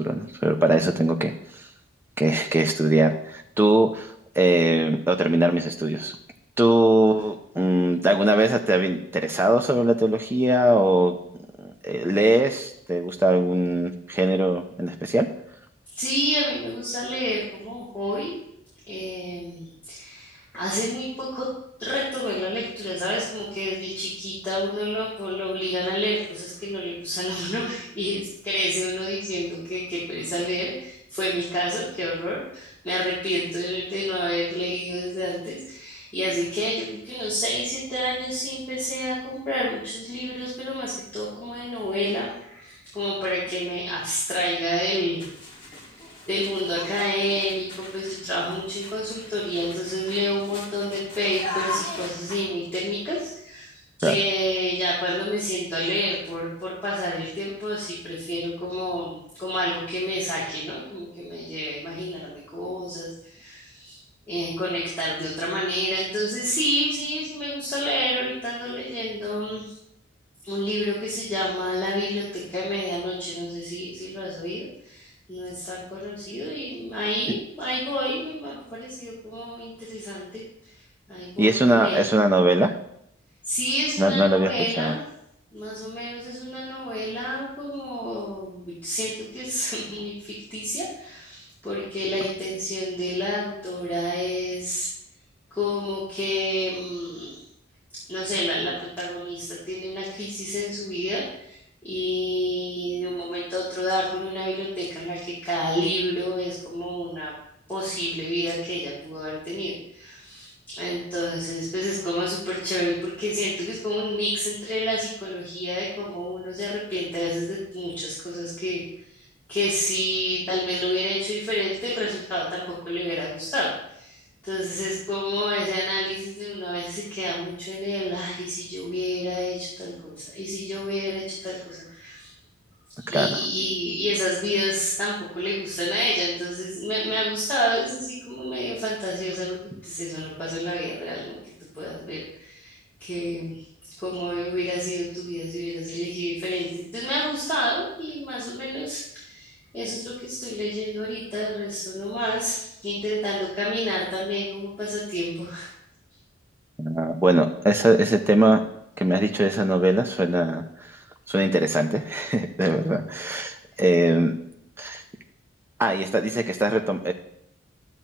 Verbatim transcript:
pero para eso tengo que, que, que estudiar. Tú, eh, o terminar mis estudios. ¿Tú mm, alguna vez te has interesado sobre la teología o eh, lees? ¿Te gusta algún género en especial? Sí, a mí me gusta leer como hobby. Eh, hace muy poco retomé la lectura, ¿sabes? Como que desde chiquita uno lo, lo obligan a leer cosas que no le gustan a uno y crece uno diciendo que, que pereza leer. Fue mi caso, qué horror. Me arrepiento de, de no haber leído desde antes. Y así que yo creo que unos seis siete años sí empecé a comprar muchos libros, pero más que todo como de novela, como para que me abstraiga del, del mundo académico. Pues yo trabajo mucho en consultoría, entonces leo un montón de papers y cosas así muy técnicas, Claro. que ya cuando me siento a leer por, por pasar el tiempo, sí prefiero como, como algo que me saque, ¿no? Como que me lleve a imaginarme cosas, eh, conectar de otra manera. Entonces sí, sí, sí me gusta leer. Ahorita ando leyendo un, un libro que se llama La Biblioteca de Medianoche, no sé si, si lo has oído, no es tan conocido y ahí, ahí voy, me ha parecido como interesante, ahí ¿Y es voy una, es una leyendo. novela? Sí, es No, una no lo había escuchado. novela, más o menos es una novela como, siento que es muy ficticia, porque la intención de la autora es como que, mm, no sé, la, la protagonista tiene una crisis en su vida y de un momento a otro da con una biblioteca en la que cada libro es como una posible vida que ella pudo haber tenido. Entonces, pues es como súper chévere porque siento que es como un mix entre la psicología de cómo uno se arrepiente a veces de muchas cosas que, que si tal vez lo hubiera hecho diferente, el resultado tampoco le hubiera gustado. Entonces es como ese análisis de uno a veces se queda mucho en el, ay, y si yo hubiera hecho tal cosa, y si yo hubiera hecho tal cosa. Claro. Y, y, y esas vidas tampoco le gustan a ella, entonces me, me ha gustado, es así como medio fantasiosa, porque pues eso no pasa en la vida real, ¿no? Que tú puedas ver que cómo hubiera sido tu vida si hubieras elegido diferente. Entonces me ha gustado y más o menos eso es lo que estoy leyendo ahorita, el resto no más, intentando caminar también como pasatiempo. Ah, bueno, esa- ese tema que me has dicho de esa novela suena, suena interesante, de verdad. Eh, ah, y está, dice que estás retomando.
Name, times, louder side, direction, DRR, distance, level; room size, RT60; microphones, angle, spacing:
voice 1, 0.0-1.3 2.2-4.1 4.4-6.2 6.6-11.2 11.6-15.3 54.0-54.1 81.4-82.7 84.0-84.5 84.8-85.0 133.1-133.4 156.8-158.6 159.0-160.6 161.3-164.3 164.8-165.0 165.8-167.1, right 1 dB, 10° right, 5 dB, 0.5 m, -21 dB
voice 2, 16.0-18.4 18.9-21.5 21.8-45.2 45.6-53.7 54.0-64.0 64.3-69.8 70.4-80.4 81.1-82.1 83.4-85.0 85.5-94.9 95.5-97.4 98.1-101.6 101.8-107.3 107.7-110.5 110.8-118.8 119.1-119.2 119.5-132.3 133.1-143.6 144.0-155.7, equal, 10° left, -11 dB, 2.5 m, -29 dB
sound 1, 45.2-52.4, left 2 dB, 25° left, 1.6 m, -37 dB
12.5 x 7.4 x 2.8 m, 0.74 s
head